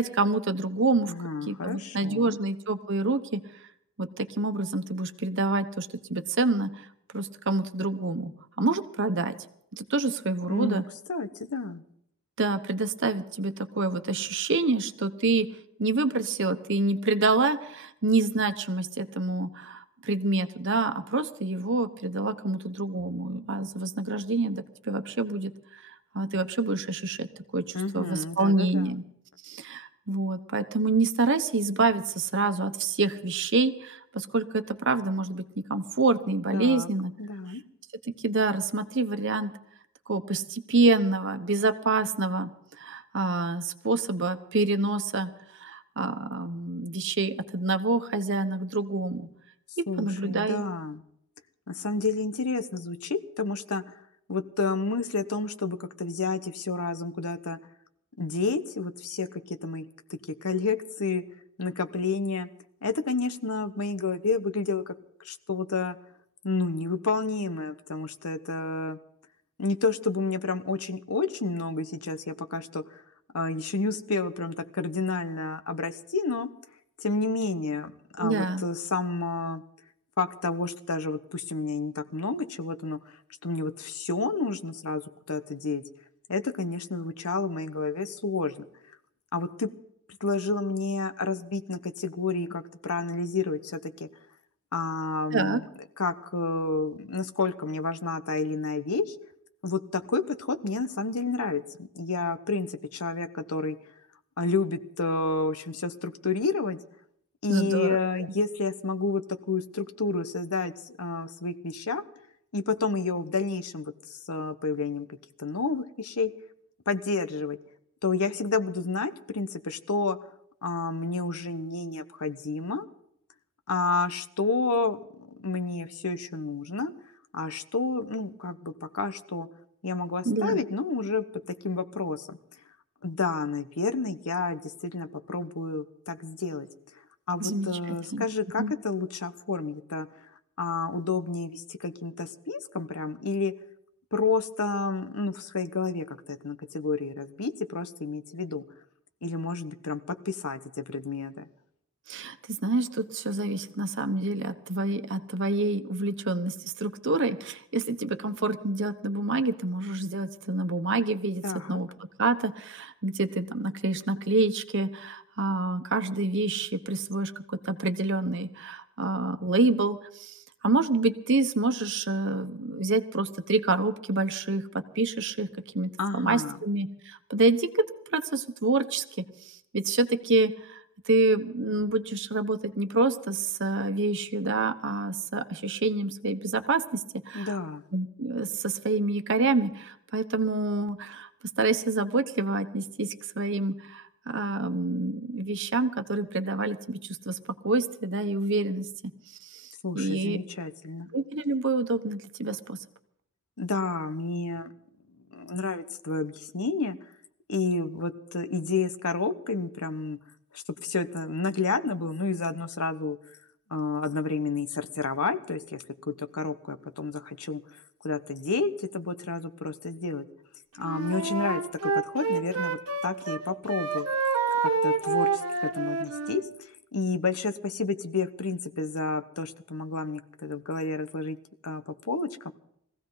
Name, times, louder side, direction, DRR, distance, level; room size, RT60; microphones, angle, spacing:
voice 1, 0.0-1.1 1.5-3.4 4.0-6.9 7.1-9.3 9.7-10.8 12.4-15.5 15.8-27.3 27.5-29.0 29.4-37.1 38.2-39.5 40.1-42.5 42.8-45.3 45.6-49.3 50.0-50.6 78.2-78.6 95.3-95.6 107.5-108.0 130.2-130.6 137.4-138.2 138.6-138.7 152.1-161.9 162.2-175.5 175.7-180.8 181.1-187.5 187.9-191.3 191.6-197.0 197.3-197.4 197.6-198.9 199.4-200.4 201.1-202.8, right 3 dB, 55° right, 9 dB, 1.0 m, -27 dB
voice 2, 1.1-2.4 10.5-10.8 11.1-11.8 27.7-28.9 36.5-36.9 37.2-37.6 49.9-51.0 51.7-54.0 54.3-57.6 58.2-61.2 61.6-62.5 62.8-64.9 65.2-66.0 66.4-69.0 69.6-73.0 73.3-76.5 77.0-79.6 80.2-83.0 83.4-85.8 86.3-88.6 89.3-89.7 90.2-94.1 94.7-95.6 96.0-99.1 99.6-103.8 104.4-106.8 107.4-112.0 112.5-115.1 115.4-116.3 116.9-117.6 118.0-120.2 120.6-122.9 123.7-126.9 127.3-129.5 129.8-131.2 131.6-132.4 133.0-136.7 137.3-140.1 140.6-143.5 144.1-148.6 149.2-151.5 161.4-161.8 176.0-176.6 187.3-187.8 199.8-201.1 203.6-204.7 205.3-207.0 207.5-210.2 210.5-213.2 213.7-217.6 218.0-220.3 220.7-224.1 224.6-231.4 231.6-232.5, left 4 dB, 85° left, 10 dB, 1.1 m, -30 dB
Wind instrument woodwind instrument, 220.8-223.4 223.7-226.4, right 4 dB, 85° right, 1.4 m, -28 dB
22.0 x 15.5 x 4.0 m, 0.70 s
head